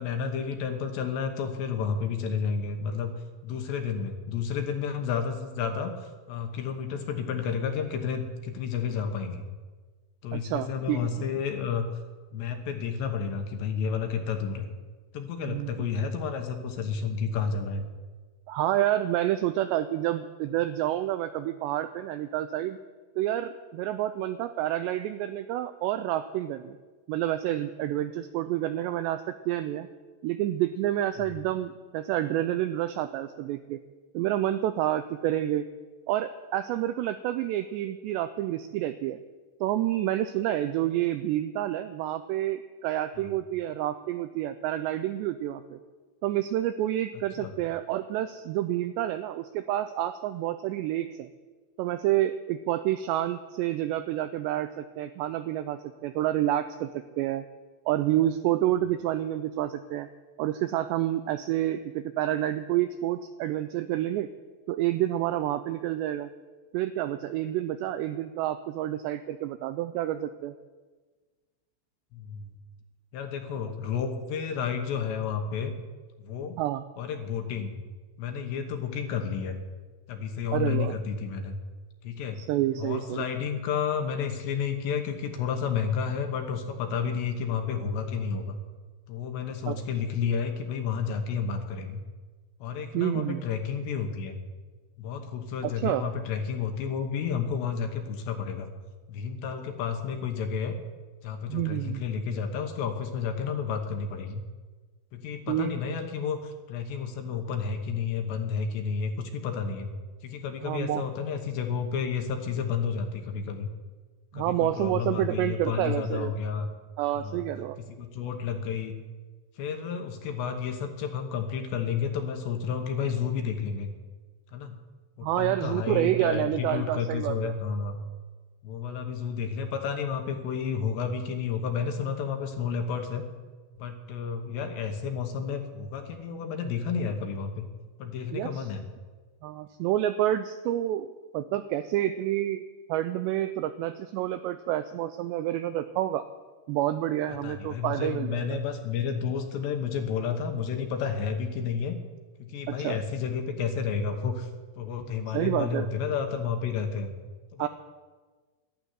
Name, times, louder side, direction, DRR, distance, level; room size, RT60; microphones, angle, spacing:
voice 1, 0.0-3.1 3.4-5.9 6.3-9.5 10.2-11.9 12.3-14.7 15.1-17.9 31.2-31.3 43.2-43.3 47.4-47.5 72.1-72.5 73.1-75.7 76.2-76.6 77.0-77.8 78.2-79.6 80.1-81.6 82.0-82.4 82.8-88.6 89.1-92.0 92.6-94.4 95.0-98.7 99.1-100.7 101.2-104.4 105.1-109.9 110.2-113.7 114.3-116.7 117.1-117.4 118.0-118.9 119.6-123.9 124.5-124.8 125.2-128.0 128.6-133.2 133.8-137.7 138.0-138.8 147.3-152.0 152.4-154.5 154.8-157.1 157.5-157.7, left 6 dB, 70° left, 5 dB, 3.1 m, -31 dB
voice 2, 10.3-11.0 15.4-15.7 18.5-22.8 23.2-26.8 27.1-29.9 30.2-33.8 34.1-35.7 36.1-39.2 39.6-45.8 46.2-51.3 51.8-56.9 57.2-57.4 57.9-60.1 60.4-64.3 64.7-66.3 66.7-70.5 76.6-76.8 80.5-81.0 82.4-83.3 89.7-89.8 92.9-93.4 95.6-96.1 101.5-102.0 105.5-105.7 110.6-111.0 114.3-116.3 117.0-117.8 125.2-127.5 138.3-138.6 139.4-146.3 146.7-148.6 152.7-153.0 155.3-155.8 157.6-157.7, right 13 dB, 85° right, 11 dB, 2.5 m, -29 dB
12.0 x 11.0 x 9.7 m, 1.4 s
omnidirectional pair, 5.5 m